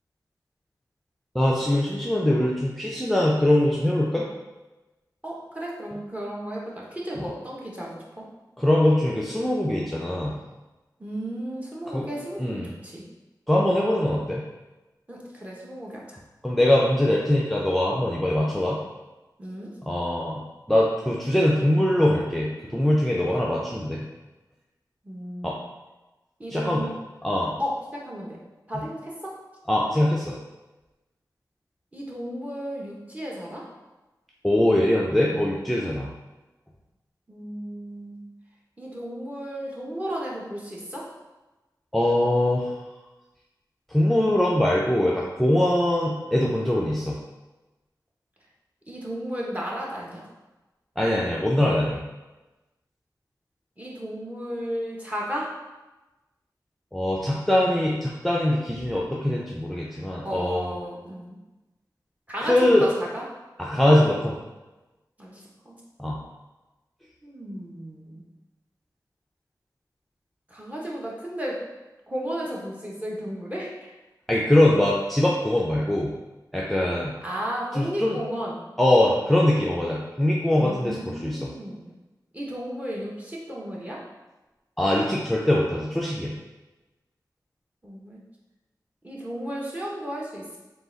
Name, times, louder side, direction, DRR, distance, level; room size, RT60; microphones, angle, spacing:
voice 1, 1.3-4.2 7.2-7.3 8.6-10.4 11.9-12.1 12.4-12.7 13.5-14.4 16.4-18.8 19.9-20.4 20.7-24.1 25.4-25.6 26.5-26.9 27.2-27.5 29.7-30.4 34.4-36.1 41.9-42.7 43.9-47.2 51.0-52.0 56.9-60.8 62.4-62.9 63.6-64.3 66.0-66.2 74.3-76.1 76.5-77.2 77.7-78.2 78.8-81.5 84.8-86.3, left 1 dB, ahead, -4 dB, 0.5 m, -22 dB
voice 2, 5.2-8.2 11.0-12.4 12.8-13.0 15.1-16.2 19.4-19.7 23.3-23.4 25.0-25.6 26.4-26.9 27.6-28.4 28.7-29.3 31.9-33.6 37.3-38.2 38.8-41.0 48.9-50.2 53.8-55.5 59.8-61.4 62.3-63.2 65.2-65.8 67.2-68.2 70.5-71.6 72.1-73.9 77.2-78.6 80.6-81.9 82.3-84.0 87.8-88.2 89.0-90.6, equal, 20° right, -3 dB, 1.1 m, -34 dB
3.8 x 2.4 x 3.9 m, 1.1 s
cardioid pair, 45°, 7 cm